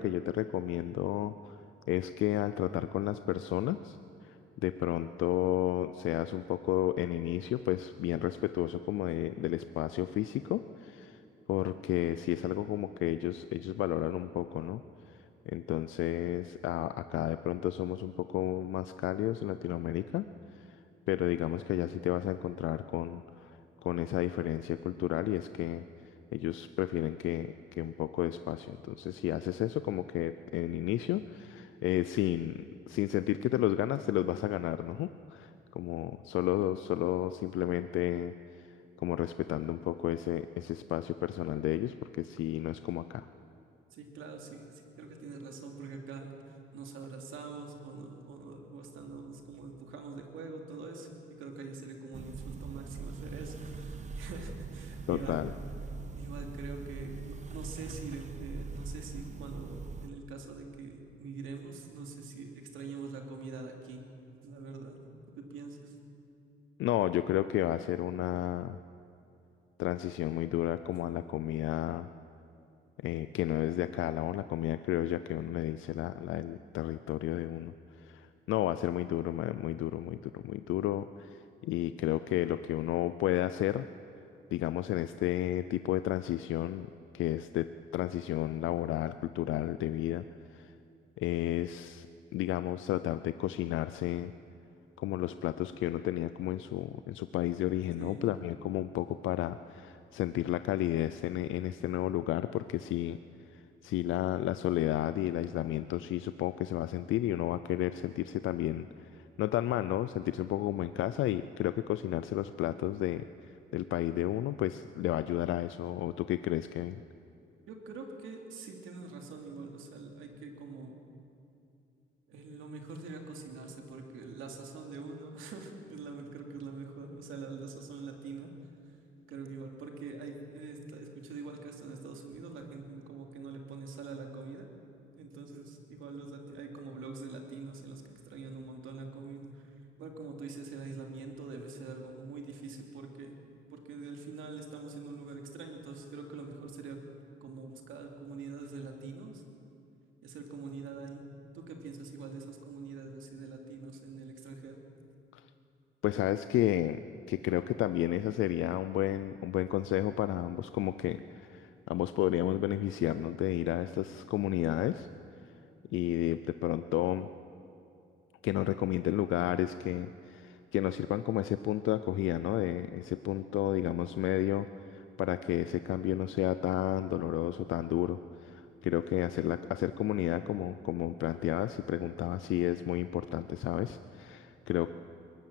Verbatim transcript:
que yo te recomiendo es que al tratar con las personas, de pronto seas un poco en inicio, pues bien respetuoso como de- del espacio físico, porque si es algo como que ellos, ellos valoran un poco, ¿no? Entonces, a- acá de pronto somos un poco más cálidos en Latinoamérica, pero digamos que allá sí te vas a encontrar con, con esa diferencia cultural y es que ellos prefieren que, que un poco de espacio. Entonces, si haces eso como que en inicio, eh, sin, sin sentir que te los ganas, te los vas a ganar, ¿no? Como solo, solo simplemente como respetando un poco ese, ese espacio personal de ellos, porque si no es como acá. Sí, claro, sí, sí, creo que tienes razón, porque acá nos abrazamos o, no, o, no- o hasta nos como empujamos de juego, todo eso, y creo que allá sería como un insulto máximo hacer eso. Total. Igual, igual creo que, no, no sé si, eh, no sé si cuando, en el caso de que migremos, no sé si extrañemos la comida de aquí, la verdad. ¿Tú qué piensas? No, yo creo que va a ser una transición muy dura como a la comida eh, que no es de acá, la, la comida criolla que uno le dice la, la del territorio de uno. No, va a ser muy duro, ma- muy duro, muy duro, muy duro. Y creo que lo que uno puede hacer, digamos, en este tipo de transición, que es de transición laboral, cultural, de vida, es, digamos, tratar de cocinarse como los platos que uno tenía como en su, en su país de origen, ¿no? Pero Sí, también como un poco para sentir la calidez en, e- en este nuevo lugar, porque sí, sí la, la soledad y el aislamiento sí supongo que se va a sentir y uno va a querer sentirse también, no tan mal, ¿no? Sentirse un poco como en casa y creo que cocinarse los platos de, del país de uno, pues le va a ayudar a eso. ¿O tú qué crees, Kevin? yo creo que sí tienes razón igual, o sea, hay que como Eh, lo mejor sería cocinarse porque la sazón de uno es la, me- creo que es la mejor, o sea, la, la sazón latina, creo que igual, porque hay, he esta- he escuchado igual que hasta en Estados Unidos la gente como que no le pone sal a la comida, entonces igual los lati- hay como blogs de latinos en los que extrañan un montón la comida. Igual como tú dices, el aislamiento debe ser algo muy difícil porque, porque al final estamos en un lugar extraño, entonces creo que lo mejor sería como buscar comunidades de latinos y hacer comunidad ahí. ¿Tú qué piensas igual de esas comunidades así de latinos en el extranjero? Pues sabes que, que creo que también ese sería un buen, un buen consejo para ambos, como que ambos podríamos beneficiarnos de ir a estas comunidades y de, de pronto que nos recomienden lugares que, que nos sirvan como ese punto de acogida, ¿no? De ese punto, digamos, medio para que ese cambio no sea tan doloroso, tan duro. Creo que hacer, la, hacer comunidad, como, como planteabas y preguntabas, sí es muy importante, ¿sabes? Creo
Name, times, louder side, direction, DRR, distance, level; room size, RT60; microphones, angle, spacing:
voice 1, 0.0-1.6 1.9-4.0 4.2-4.3 4.6-11.2 11.5-14.8 15.5-20.2 20.5-20.8 21.1-23.6 23.8-25.8 26.3-38.3 39.0-43.3 55.1-55.5 66.8-68.8 69.8-72.1 73.0-77.7 78.0-83.9 84.5-90.2 90.5-90.7 91.2-92.1 92.3-94.3 95.0-103.2 103.8-109.1 109.4-113.2 113.7-117.0 155.3-155.4 156.0-157.0 157.3-165.1 165.9-167.3 168.4-184.9, left 13 dB, 80° left, 13 dB, 0.5 m, -32 dB
voice 2, 43.9-46.4 46.7-51.1 51.4-55.4 56.1-64.1 64.4-65.0 65.3-65.9 98.0-98.3 117.7-121.0 122.3-128.5 129.3-134.7 135.1-139.6 140.0-143.3 143.7-147.0 147.4-149.4 150.2-151.2 151.5-154.8, right 4 dB, 85° right, 3 dB, 3.1 m, -44 dB
sound 1, 52.1-60.1, right 4 dB, 35° right, 1.3 m, -42 dB
22.5 x 19.0 x 7.7 m, 2.6 s
cardioid pair, 90°, 20 cm